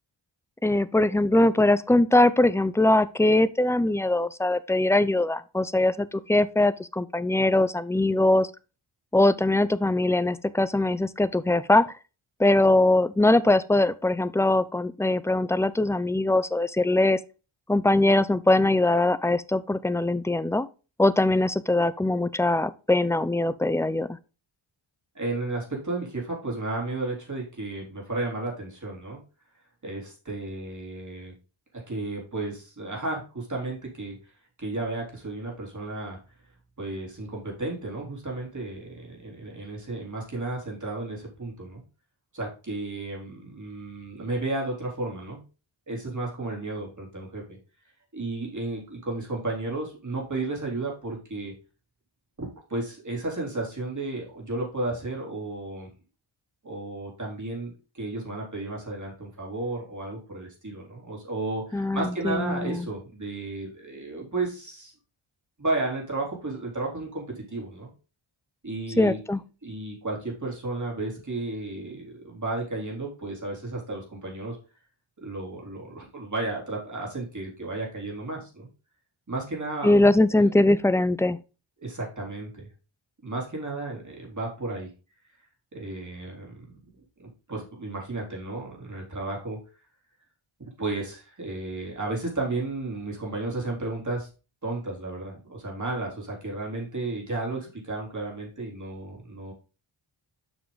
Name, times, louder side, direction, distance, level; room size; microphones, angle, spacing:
voice 1, 0.6-8.5 9.1-11.9 12.4-17.2 17.7-20.7 21.0-24.1 61.7-62.9 69.0-69.4 79.8-81.4, left 2 dB, 5° left, 0.4 m, -22 dB
voice 2, 25.2-29.2 29.8-31.3 31.9-34.2 34.6-36.2 36.8-41.8 42.3-45.4 45.9-47.6 48.1-51.5 52.4-55.9 56.6-64.9 65.6-67.9 68.6-69.2 69.6-74.6 75.2-78.7 79.3-80.0 80.4-80.5 81.8-82.7 83.2-84.9 85.7-86.8 87.2-89.6 90.6-94.3 94.6-99.5, right 2 dB, 35° right, 3.7 m, -33 dB
7.3 x 6.0 x 3.9 m
wide cardioid pair, 70°, 50 cm